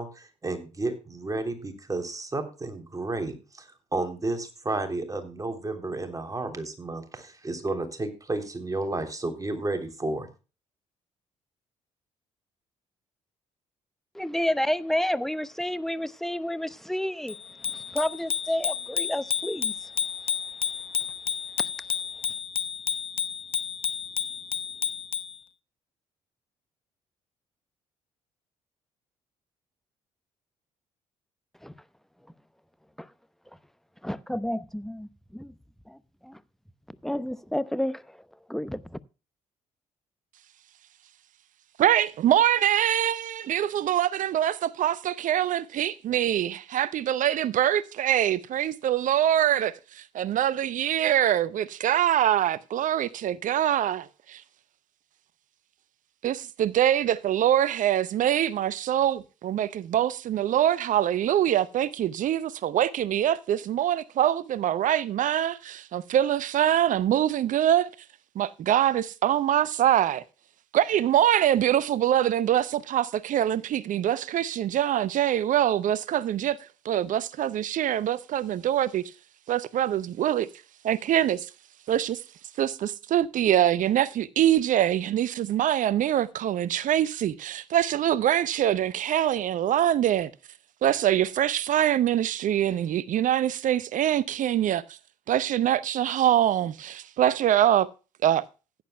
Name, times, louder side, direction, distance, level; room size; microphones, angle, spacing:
voice 1, 0.0-10.3, right 2 dB, 20° right, 3.1 m, -32 dB
voice 2, 14.1-17.3 17.6-19.9 21.6-21.7 31.6-31.7 33.0-33.1 34.0-35.5 35.9-36.4 37.0-38.2 38.5-39.0, left 1 dB, ahead, 0.8 m, -30 dB
Bicycle bell, 17.3-25.4, left 7 dB, 35° left, 0.7 m, -31 dB
voice 3, 41.8-54.4 56.2-67.9 68.4-70.2 70.7-76.6 76.8-79.1 79.5-80.5 80.8-81.5 81.9-82.2 82.6-90.3 90.8-94.8 95.3-97.9 98.2-98.4, right 11 dB, 55° right, 0.6 m, -24 dB
16.0 x 10.5 x 2.2 m
hypercardioid pair, 50°, 16 cm